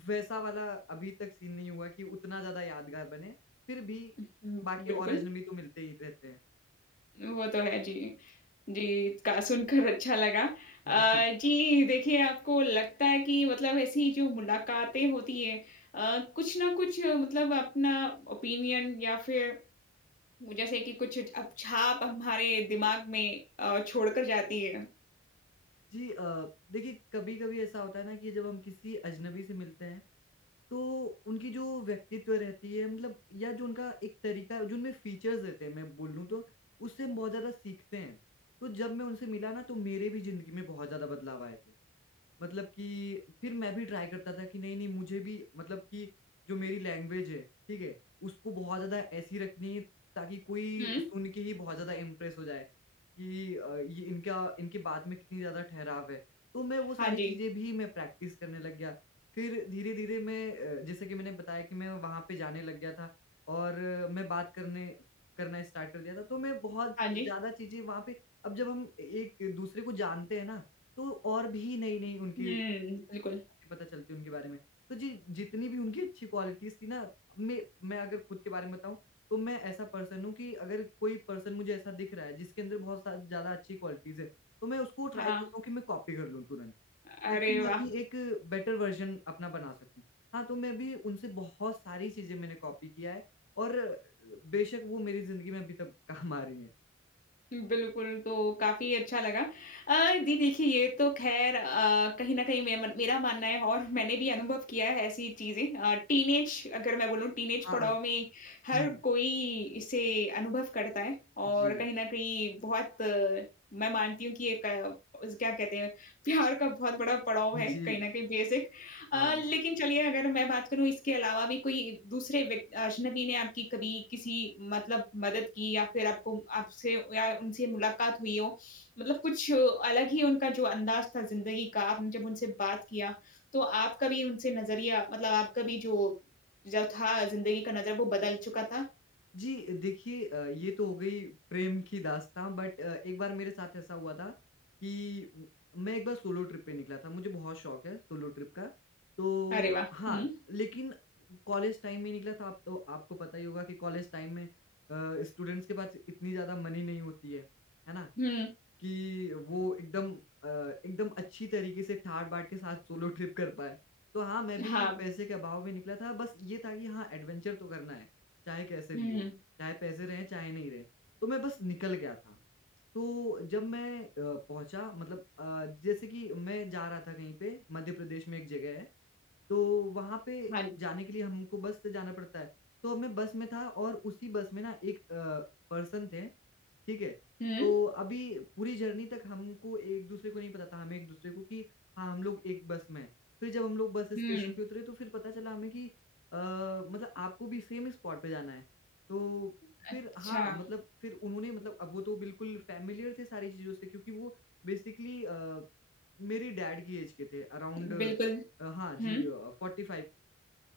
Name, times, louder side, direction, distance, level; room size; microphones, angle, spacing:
voice 1, 0.0-3.3 3.7-4.1 4.6-6.4 10.9-11.2 25.9-30.0 30.7-36.4 36.8-38.2 38.6-41.6 42.4-46.1 46.5-47.9 48.2-49.8 50.2-52.6 53.2-56.2 56.5-59.0 59.4-63.1 63.5-64.9 65.4-68.2 68.4-70.6 71.0-72.6 73.7-74.6 74.9-77.1 77.4-79.0 79.3-84.3 84.6-86.7 87.3-89.7 90.3-93.2 93.6-96.7 107.6-107.9 108.7-109.0 111.6-111.8 117.5-118.0 119.1-119.4 139.3-144.3 144.8-145.5 145.7-148.7 149.2-150.9 151.3-154.5 154.9-157.5 157.9-158.1 158.8-163.8 164.1-168.1 168.5-169.2 169.6-170.9 171.2-172.4 172.9-178.9 179.5-182.5 182.8-186.3 186.9-187.1 187.6-191.6 192.0-193.1 193.4-195.9 196.3-198.6 199.1-199.5 199.9-204.3 204.6-205.6 206.2-208.1 208.6-210.0, left 3 dB, 85° left, 1.3 m, -38 dB
voice 2, 4.4-5.2 7.2-8.1 8.7-19.6 20.4-24.9 50.8-51.1 57.0-57.4 67.0-67.3 72.4-73.4 85.2-85.4 87.0-87.8 97.5-113.5 113.7-133.1 133.5-136.1 136.6-138.9 149.5-150.3 158.2-158.5 164.6-165.0 168.9-169.3 180.5-180.7 187.4-187.7 194.2-194.5 199.8-199.9 200.2-200.6 207.8-208.4 209.0-209.3, left 2 dB, 45° left, 2.9 m, -31 dB
11.0 x 6.5 x 2.5 m
head